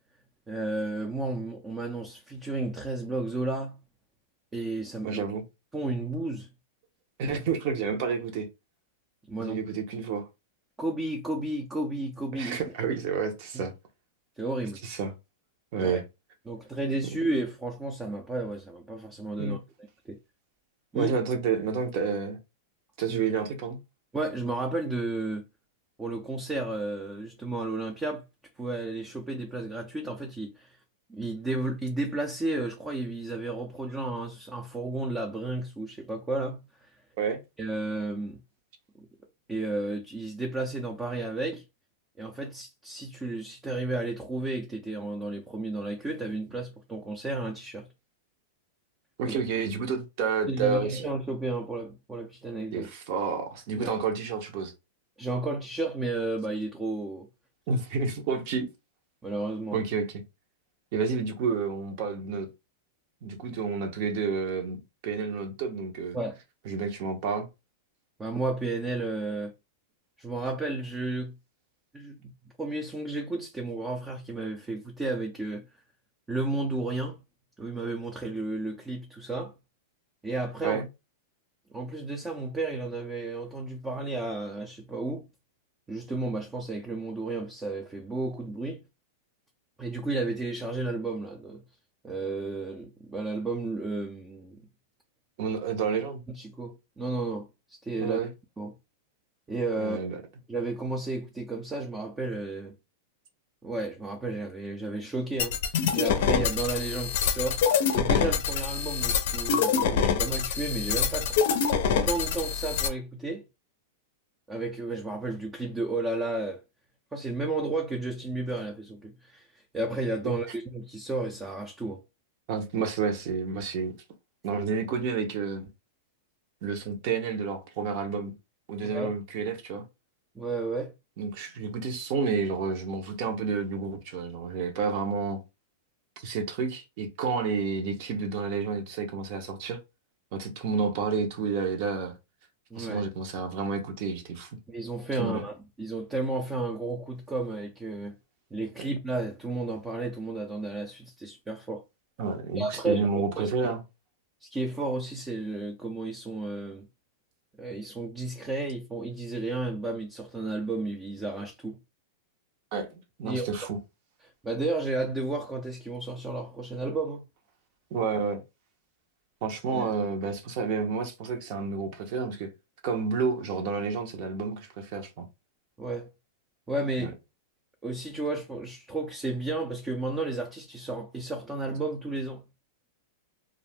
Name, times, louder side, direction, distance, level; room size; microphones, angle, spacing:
voice 1, 0.5-3.8 4.5-5.2 5.7-6.5 7.2-7.4 9.3-9.6 10.8-12.6 14.4-14.8 15.8-16.0 16.5-19.6 20.1-20.2 20.9-21.1 23.1-23.2 24.1-25.4 26.0-28.2 28.6-30.7 31.1-36.6 37.6-38.4 39.0-39.1 39.5-41.6 42.2-47.9 49.2-49.4 50.5-52.9 53.8-53.9 55.2-57.3 57.7-57.8 59.2-59.8 66.1-66.4 68.2-69.5 70.2-71.3 71.9-72.3 72.6-75.6 76.3-77.2 77.6-79.5 80.2-80.8 81.7-85.3 85.9-88.8 89.8-91.6 92.0-94.6 96.4-97.5 97.8-98.2 98.6-98.7 99.5-100.0 100.5-102.7 103.6-105.6 105.9-107.6 107.9-111.4 112.1-113.4 114.5-116.6 117.1-119.5 119.7-122.0 128.8-129.1 130.4-130.9 142.7-143.0 144.7-148.1 148.5-151.8 152.6-153.7 154.4-156.9 157.6-161.8 163.2-163.5 164.4-167.2 169.7-169.9 175.8-176.1 176.7-177.1 177.8-182.4, right 2 dB, 15° right, 0.5 m, -32 dB
voice 2, 5.0-5.4 7.2-8.5 9.4-10.3 12.3-13.7 14.8-15.1 15.7-16.0 19.4-19.6 20.9-22.4 23.0-23.8 37.2-37.4 49.2-51.0 52.7-54.7 57.7-58.7 59.7-60.2 60.9-62.5 63.2-66.2 66.6-67.5 80.6-80.9 95.4-96.2 98.0-98.3 99.8-100.2 120.2-120.4 122.5-123.9 124.4-125.7 126.6-128.3 128.7-129.9 131.2-135.4 136.2-139.8 140.3-142.1 142.7-144.5 145.2-145.4 152.2-153.8 162.7-163.8 167.9-168.4 169.4-172.5 172.8-175.3 177.0-177.1, right 5 dB, 50° right, 0.8 m, -30 dB
sound 1, 105.4-112.9, left 6 dB, 65° left, 0.5 m, -26 dB
2.4 x 2.1 x 3.4 m
hypercardioid pair, 130°, 0 cm